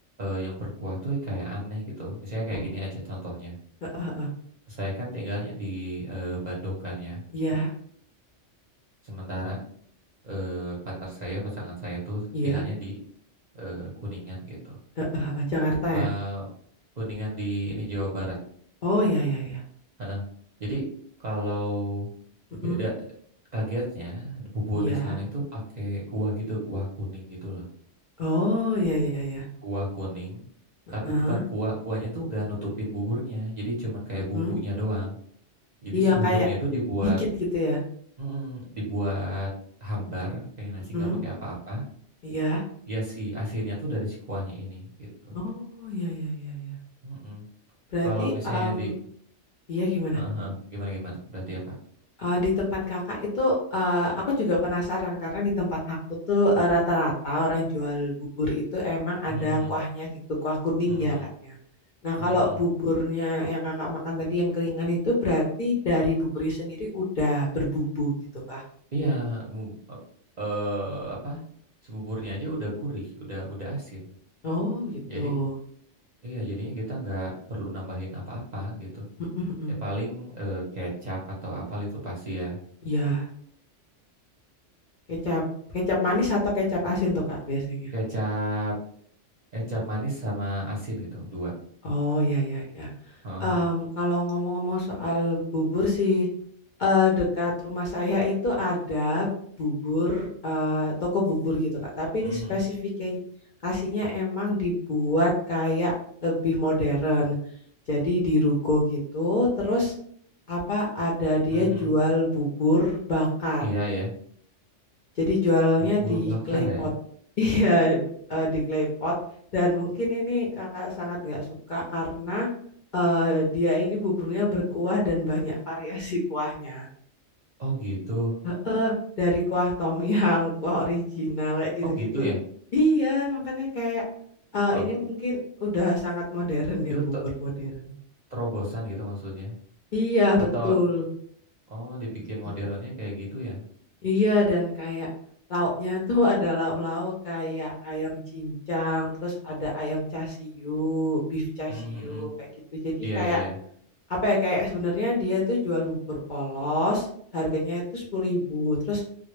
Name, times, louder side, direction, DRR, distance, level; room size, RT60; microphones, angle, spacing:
voice 1, 0.2-3.5 4.7-7.2 9.0-9.6 10.2-13.0 13.5-14.8 15.8-16.5 17.0-18.4 20.0-20.2 20.6-20.8 21.2-22.1 22.5-22.9 23.5-27.7 29.6-30.5 30.9-35.2 35.8-37.2 38.2-39.5 39.8-41.8 42.9-45.4 47.0-47.5 48.0-48.9 50.1-51.8 59.3-59.7 60.9-61.2 62.2-62.6 68.9-70.0 70.4-71.4 71.8-74.0 75.0-75.3 76.2-79.1 79.8-82.6 87.9-88.7 89.5-91.5 93.2-93.6 102.2-102.6 111.5-111.9 113.6-114.1 115.8-116.9 127.6-128.4 131.8-132.4 134.7-134.9 136.9-137.2 138.3-139.6 140.5-140.8 141.7-143.6 151.7-152.3 153.0-153.5, equal, 45° right, -4 dB, 0.6 m, -32 dB
voice 2, 3.9-4.3 7.3-7.7 12.3-12.6 15.0-16.1 18.8-19.6 22.6-22.8 24.7-25.2 28.2-29.4 31.0-31.4 34.3-34.5 35.9-36.4 37.0-37.3 37.5-37.8 40.9-41.2 42.2-42.6 45.4-46.8 47.9-48.9 49.7-50.2 52.2-56.0 56.3-58.1 58.4-60.1 60.4-61.1 61.4-61.6 62.0-68.1 68.5-68.6 74.4-75.5 79.2-79.8 82.8-83.3 85.1-85.4 85.7-87.9 91.8-92.9 93.4-96.3 96.8-99.3 99.6-102.7 103.0-103.2 103.6-105.9 106.2-107.4 107.9-109.9 110.5-113.6 115.2-116.9 117.4-118.0 118.3-119.2 119.5-122.5 122.9-126.9 128.4-132.3 132.7-134.0 134.5-137.1 137.4-137.9 139.9-141.1 142.4-142.5 144.0-145.1 145.5-152.5 152.8-153.4 154.1-157.1 157.3-159.0, left 1 dB, 55° left, -3 dB, 0.6 m, -26 dB
2.1 x 2.0 x 3.0 m, 0.62 s
omnidirectional pair, 1.2 m